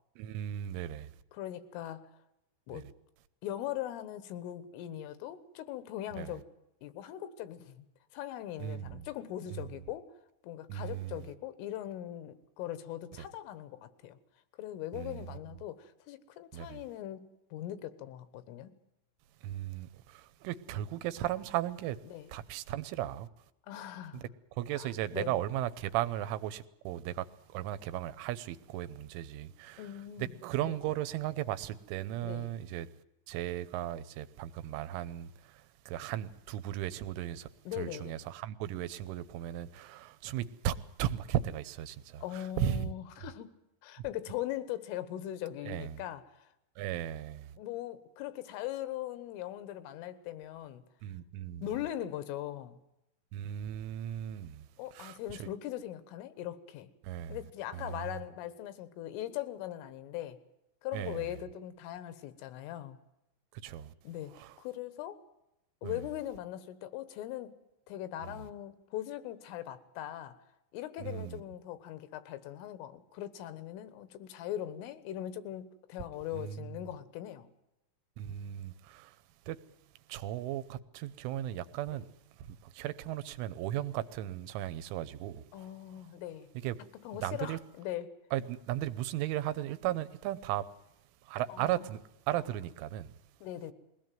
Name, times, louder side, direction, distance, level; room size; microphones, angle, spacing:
voice 1, 0.2-1.1 2.7-2.8 6.2-6.4 8.6-9.1 9.5-9.6 10.7-11.3 13.2-13.3 14.9-15.4 16.5-16.8 19.4-22.0 22.3-23.3 24.1-24.3 24.6-29.9 30.2-32.9 33.3-42.9 45.7-46.0 46.8-47.5 51.0-51.6 53.3-54.7 54.9-55.5 57.0-57.4 57.7-58.2 60.9-61.3 63.5-63.9 64.3-64.6 65.8-66.0 68.2-68.4 71.0-71.4 76.3-76.7 78.2-79.2 79.5-79.6 80.1-82.1 82.4-85.7 86.6-86.8 87.1-87.6 88.3-90.7 91.3-92.0 92.3-93.1, right 12 dB, 80° right, 3.4 m, -36 dB
voice 2, 1.3-2.1 2.7-2.9 3.4-6.4 6.8-7.9 8.1-10.1 10.4-14.2 14.6-17.3 17.5-18.7 22.1-22.3 23.7-24.3 24.7-25.4 29.8-30.3 30.6-30.8 32.2-32.5 37.7-38.2 42.2-43.5 43.8-46.5 47.6-50.8 51.6-52.8 54.8-56.9 57.3-60.4 60.8-63.0 64.0-65.2 65.8-67.6 67.9-70.4 70.7-77.5 81.9-82.0 85.5-86.5 87.1-88.1 91.5-91.9 93.4-93.7, left 12 dB, 90° left, 3.9 m, -40 dB
21.5 x 17.0 x 9.1 m
omnidirectional pair, 5.6 m